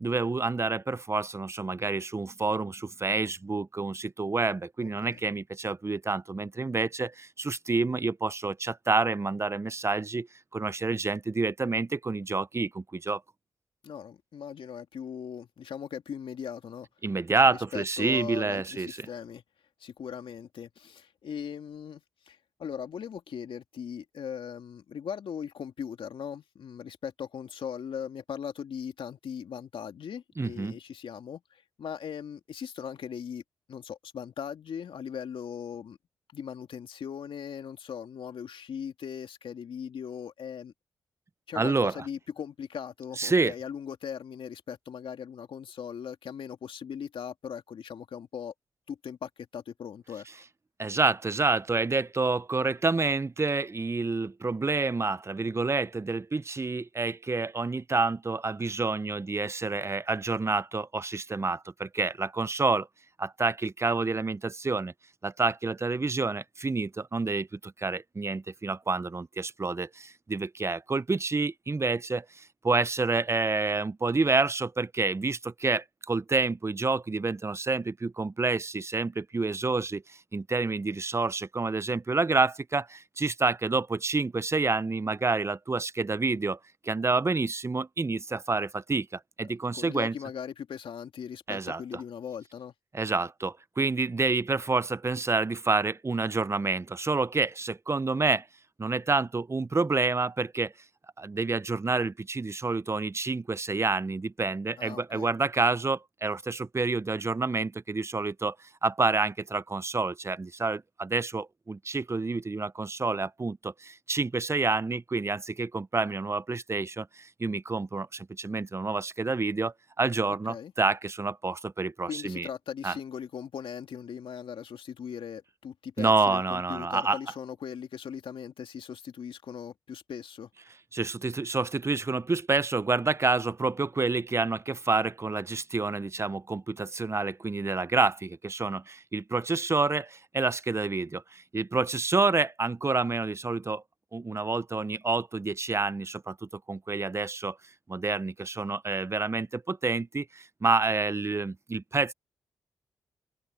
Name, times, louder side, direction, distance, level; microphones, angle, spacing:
voice 1, 0.0-10.3 10.5-13.2 17.0-19.1 30.4-30.8 41.6-41.9 43.2-43.5 50.8-62.9 63.2-64.9 65.2-86.6 86.8-90.1 91.5-92.0 92.9-98.4 98.8-100.7 101.2-108.5 108.8-122.5 122.8-123.0 126.0-127.2 130.9-143.8 144.1-147.6 147.9-152.1, right 3 dB, 30° right, 0.8 m, -28 dB
voice 2, 13.8-16.9 17.5-19.4 19.8-33.4 33.7-36.0 36.3-40.7 41.5-48.5 48.9-50.3 89.7-92.7 104.8-105.3 120.3-120.7 122.0-130.5, left 8 dB, 70° left, 2.6 m, -39 dB
hypercardioid pair, 40°, 9 cm